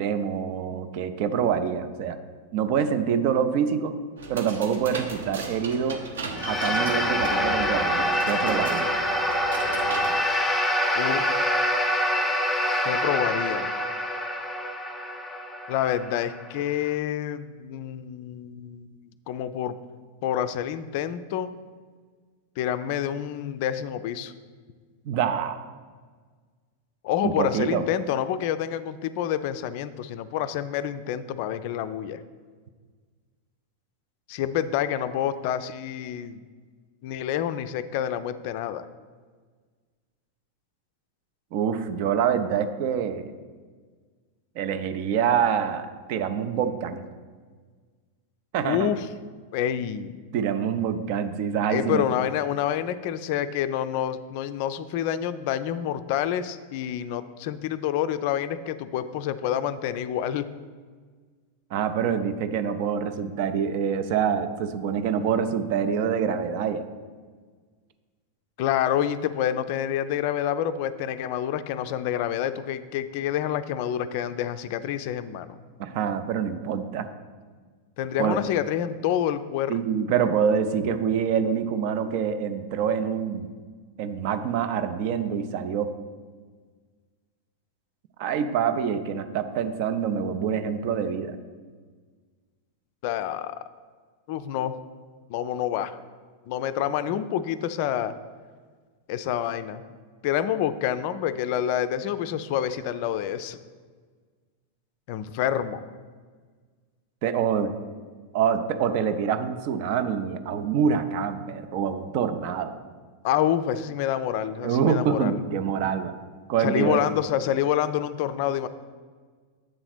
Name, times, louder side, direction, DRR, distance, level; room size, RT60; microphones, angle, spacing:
voice 1, 0.0-2.2 2.5-3.9 4.3-6.0 6.5-8.9 25.1-25.6 27.2-27.8 41.5-43.3 44.6-47.0 48.5-48.9 50.3-52.1 61.7-66.9 75.8-77.1 78.2-78.4 79.7-83.5 84.0-85.9 88.2-91.4 107.2-107.7 108.3-112.7 114.6-116.1 116.5-117.0, right 7 dB, 45° right, 10 dB, 0.5 m, -26 dB
sound 1, 4.2-10.1, right 3 dB, 65° right, 0.8 m, -36 dB
sound 2, 6.3-16.9, equal, 5° left, 0.7 m, -26 dB
voice 2, 10.9-11.4 12.8-13.7 15.7-18.9 19.3-19.8 20.2-21.5 22.6-24.3 27.0-32.2 34.3-36.4 37.0-38.9 48.6-49.1 49.5-50.2 51.7-60.5 68.6-75.6 78.0-79.8 93.0-93.6 94.3-94.7 95.3-96.0 96.5-98.1 99.1-99.8 100.2-103.6 105.1-105.8 113.2-115.4 116.6-118.7, left 10 dB, 45° left, 12 dB, 0.3 m, -27 dB
7.7 x 3.9 x 6.0 m, 1.5 s
figure-of-eight pair, 90°, 0 cm